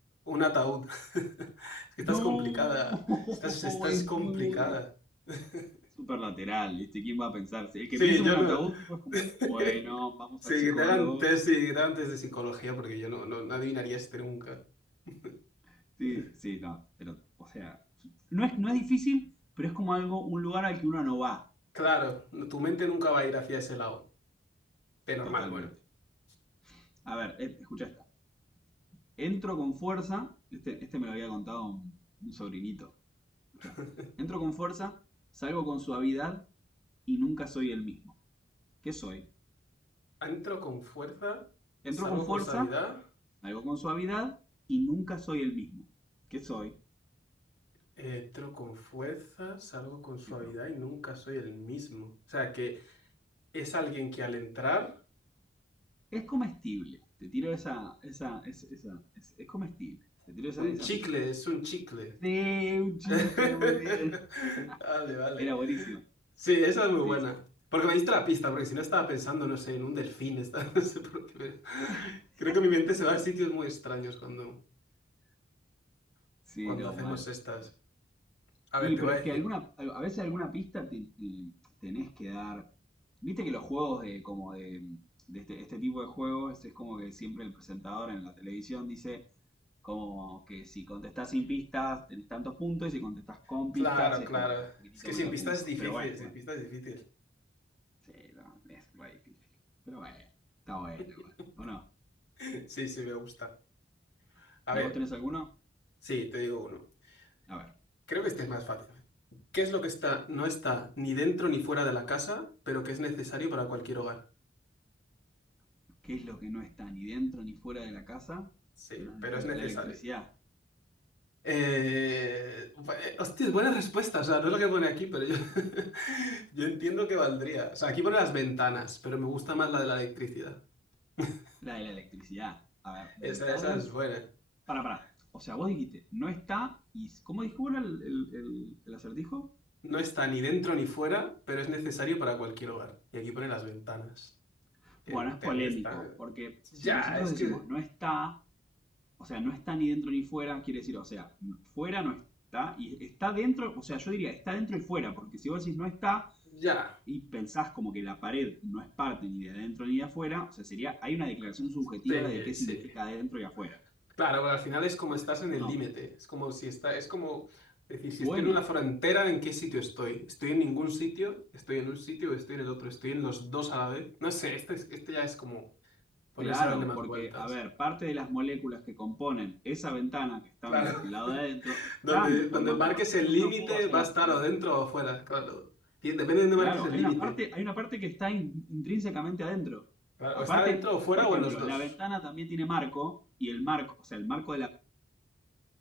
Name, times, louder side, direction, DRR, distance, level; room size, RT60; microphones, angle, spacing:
voice 1, 0.3-2.9 3.4-4.8 5.3-5.7 8.0-8.6 9.1-9.8 10.5-14.6 15.1-15.3 16.1-16.2 21.8-24.0 25.1-25.7 33.6-34.1 40.2-41.4 42.0-42.9 48.0-52.8 53.5-54.9 60.6-62.1 63.1-65.9 66.4-67.4 67.7-74.6 76.6-77.7 78.7-79.4 93.8-94.7 95.0-97.0 101.0-101.1 101.4-101.5 102.4-103.5 104.7-104.9 106.0-106.8 108.1-108.8 109.5-114.2 118.8-120.0 121.4-130.6 131.2-131.4 133.0-134.2 139.8-144.3 145.1-146.1 146.7-147.6 156.6-156.9 162.1-162.8 164.2-167.4 167.9-175.6 176.4-177.5 180.7-181.4 181.6-185.6 186.0-187.3 190.2-191.8, left 2 dB, 70° left, 2 dB, 5.3 m, -32 dB
voice 2, 2.1-4.8 6.0-11.2 15.7-17.8 18.0-19.3 19.6-21.4 25.2-25.7 26.6-27.9 29.2-31.9 32.2-32.9 33.6-33.8 34.2-34.9 35.3-36.4 37.1-38.1 38.8-39.3 41.8-42.7 43.4-44.3 44.7-45.8 46.3-46.8 50.3-50.5 56.1-59.0 59.4-60.0 60.3-61.0 62.2-64.1 64.7-64.8 65.4-66.0 67.0-67.2 71.9-72.1 72.5-72.6 76.5-77.2 77.6-77.7 78.8-81.5 81.8-82.6 83.2-85.0 85.3-89.2 89.8-94.5 95.0-96.3 98.1-99.3 99.9-100.3 100.7-101.3 101.6-101.8 104.7-105.5 107.5-107.7 116.0-118.5 119.0-120.3 131.6-132.6 132.8-133.8 134.7-135.0 135.3-139.5 144.8-148.3 149.2-152.2 152.5-156.3 157.1-163.8 165.5-165.7 168.2-168.6 176.4-181.8 182.1-183.0 183.4-184.4 186.6-189.8 190.3-190.8 191.2-193.1 193.4-194.7, equal, 5° left, 1 dB, 1.3 m, -35 dB
19.0 x 11.0 x 2.3 m, 0.31 s
head